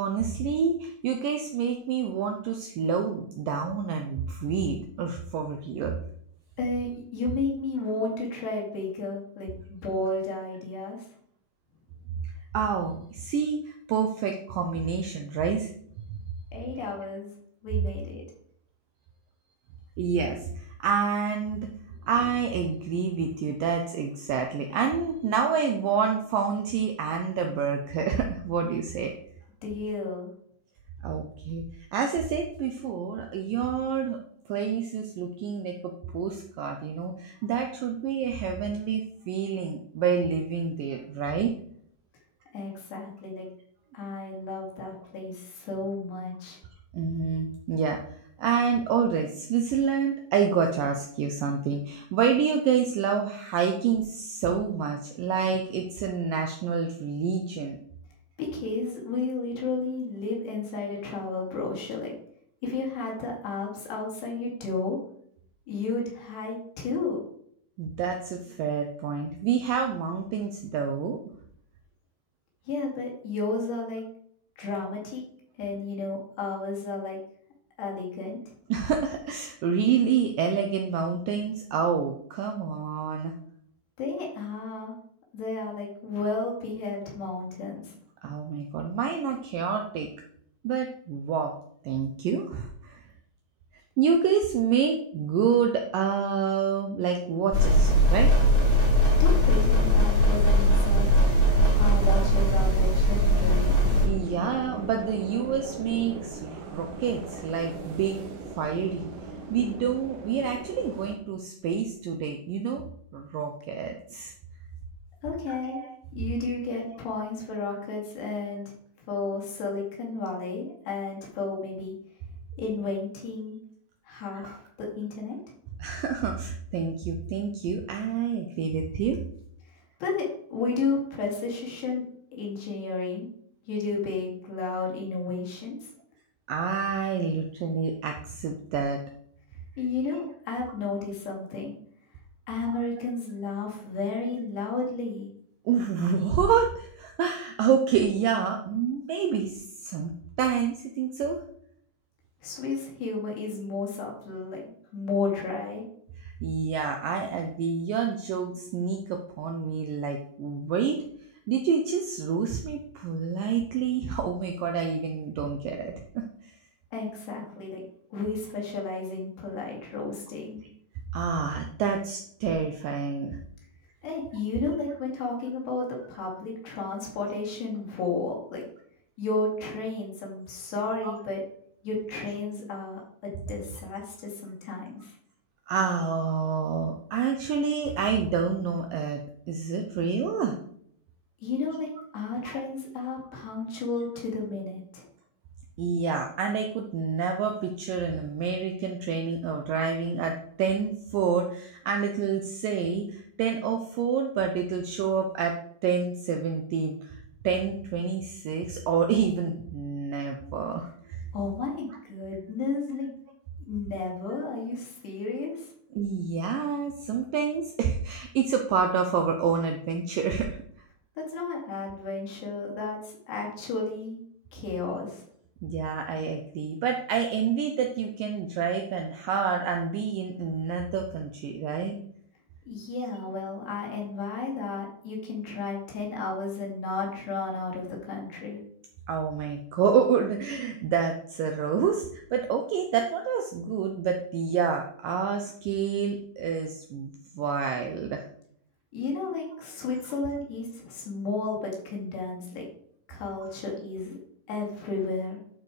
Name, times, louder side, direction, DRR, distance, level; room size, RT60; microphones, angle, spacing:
voice 1, 0.0-5.9 12.2-15.7 16.1-16.2 20.0-21.7 22.1-29.1 31.0-31.6 31.9-34.2 34.5-41.5 46.9-48.0 48.4-57.8 67.8-71.2 78.7-83.3 88.2-90.1 90.6-91.6 91.8-93.0 94.0-98.3 104.0-108.2 108.6-109.1 109.5-112.9 113.1-114.3 115.5-115.9 116.5-116.6 124.4-124.5 125.8-129.2 136.5-139.0 142.7-142.9 145.7-150.1 150.4-151.4 156.2-161.0 161.5-166.5 171.1-173.4 181.0-181.2 185.7-190.6 192.5-192.6 195.8-211.2 216.0-220.6 225.6-232.0 239.1-248.2, right 6 dB, 90° right, 4 dB, 1.9 m, -28 dB
voice 2, 6.6-11.1 16.5-17.3 17.6-18.2 29.6-30.3 42.5-43.5 43.9-46.6 58.4-62.2 62.6-65.0 65.7-67.2 72.7-74.0 74.6-75.2 75.6-77.2 77.8-78.5 84.0-84.9 85.3-87.9 99.2-101.1 101.8-103.8 115.2-115.8 116.1-118.7 119.1-122.0 122.6-123.6 124.1-125.4 129.7-132.0 132.3-133.3 133.7-135.9 139.8-141.8 142.5-145.3 152.4-155.8 166.9-167.8 168.1-170.6 174.0-178.6 179.2-181.4 181.8-185.2 191.4-191.9 192.1-195.0 211.3-213.1 213.7-215.7 221.2-224.2 224.5-225.2 232.7-238.6 248.9-252.7 253.1-254.2 254.5-255.4, left 3 dB, 80° left, -1 dB, 4.4 m, -32 dB
sound 1, 97.5-104.1, equal, 20° left, 1.5 m, -20 dB
sound 2, 103.8-111.1, right 4 dB, 70° right, 2.3 m, -39 dB
11.5 x 4.6 x 4.8 m, 0.63 s
omnidirectional pair, 4.9 m